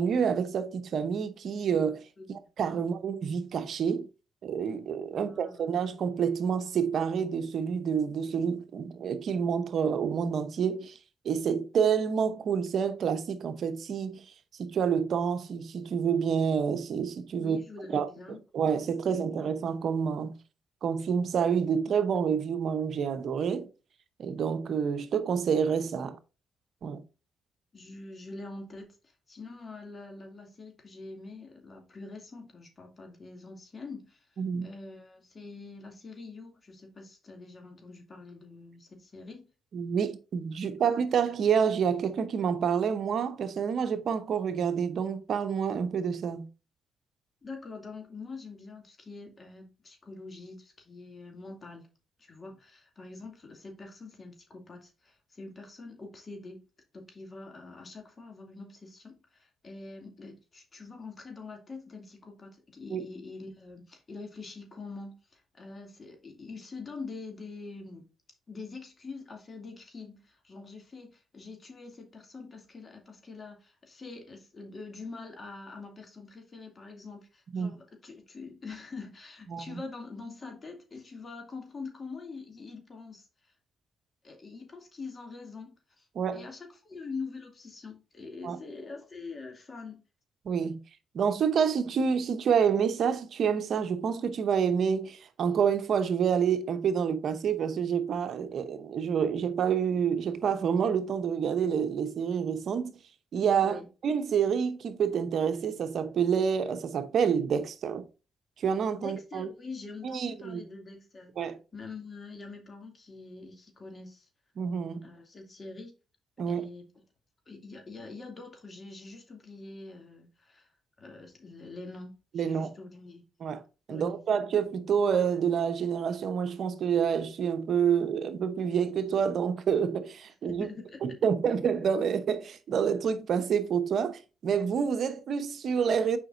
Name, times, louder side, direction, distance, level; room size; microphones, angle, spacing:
voice 1, 0.0-2.0 2.3-4.1 4.4-11.0 11.2-14.2 14.6-17.6 17.9-18.1 18.5-20.3 20.8-23.7 24.2-26.2 26.8-27.0 34.4-34.7 39.7-46.5 62.9-63.1 77.5-77.7 79.5-79.8 86.1-86.4 88.4-88.6 90.4-90.8 91.1-102.9 103.3-108.0 108.6-109.5 110.0-110.6 111.4-111.6 114.6-115.0 116.4-116.7 122.3-122.7 123.4-123.6 123.9-130.7 131.0-136.2, right 7 dB, 65° right, 0.8 m, -28 dB
voice 2, 5.1-5.7 17.4-18.4 19.1-19.3 27.7-34.3 34.6-39.5 47.4-51.9 52.2-56.6 56.9-68.1 68.5-83.5 84.2-86.1 86.3-90.0 103.6-103.9 109.0-111.3 111.7-114.3 115.0-115.9 116.5-116.8 117.5-120.7 121.0-123.2 123.9-124.2 130.6-131.0, left 3 dB, 40° left, 2.6 m, -44 dB
7.3 x 5.1 x 2.6 m
supercardioid pair, 65°, 0 cm